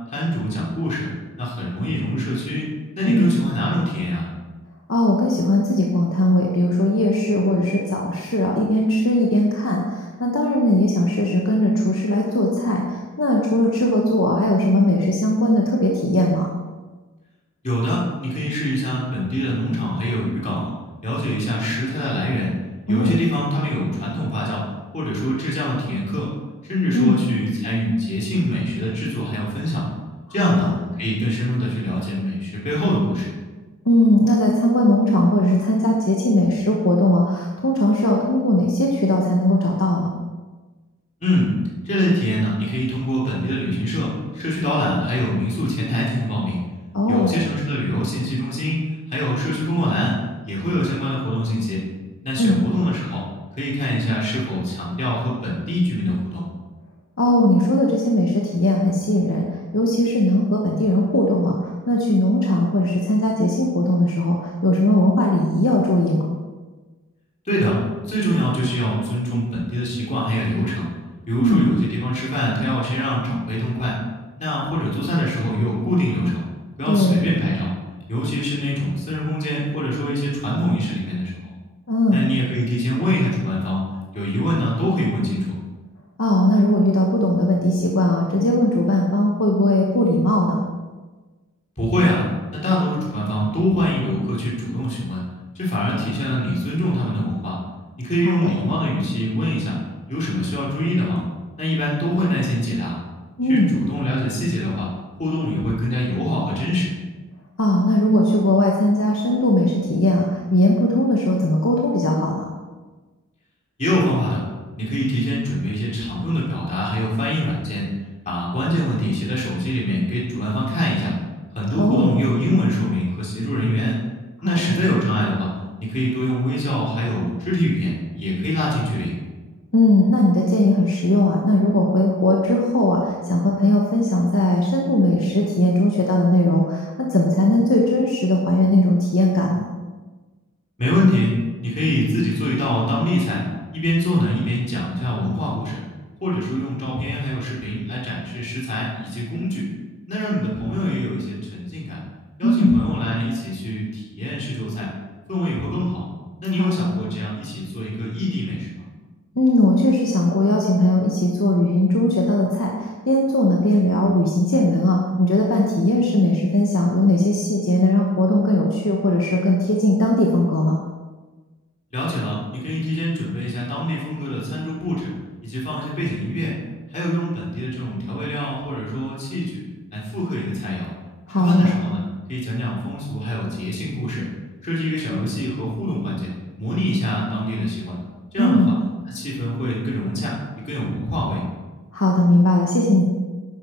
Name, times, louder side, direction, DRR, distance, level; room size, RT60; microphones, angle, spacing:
voice 1, 0.1-1.1 1.4-2.7 2.9-4.3 17.6-20.7 21.0-22.5 22.9-24.6 24.9-26.3 26.7-29.9 30.3-30.7 31.0-33.3 41.2-41.5 41.8-46.6 47.1-48.8 49.1-50.2 50.5-51.8 52.2-53.2 53.6-56.5 67.4-67.8 68.1-70.9 71.3-74.0 74.4-76.4 76.8-77.7 78.1-81.5 82.1-83.8 84.1-85.5 91.8-92.2 92.5-95.2 95.5-97.5 98.0-99.7 100.1-101.2 101.6-102.9 103.5-104.9 105.2-106.9 113.8-114.4 114.7-117.9 118.2-121.1 121.5-124.0 124.4-125.5 125.8-129.1 140.8-141.3 141.6-143.4 143.7-145.8 146.2-149.7 150.1-152.0 152.4-154.9 155.3-156.0 156.4-158.8 171.9-175.1 175.4-176.5 176.9-179.6 179.9-180.9 181.3-182.0 182.3-184.2 184.6-186.3 186.6-188.0 188.3-188.6 189.1-190.3 190.6-191.4, equal, 35° left, -4 dB, 3.3 m, -24 dB
voice 2, 4.9-16.5 22.9-23.1 26.9-27.2 30.4-30.7 33.8-40.1 46.9-47.3 52.4-52.6 57.2-59.5 59.7-66.2 71.4-71.7 76.9-77.2 81.9-82.2 86.2-90.6 98.2-98.5 103.4-103.7 107.6-112.5 121.8-122.1 124.4-124.8 129.7-139.7 152.4-152.7 156.6-156.9 159.3-170.7 181.3-181.7 188.4-188.7 191.9-193.0, left 1 dB, 65° left, 0 dB, 1.1 m, -18 dB
11.5 x 8.5 x 4.4 m, 1.3 s
head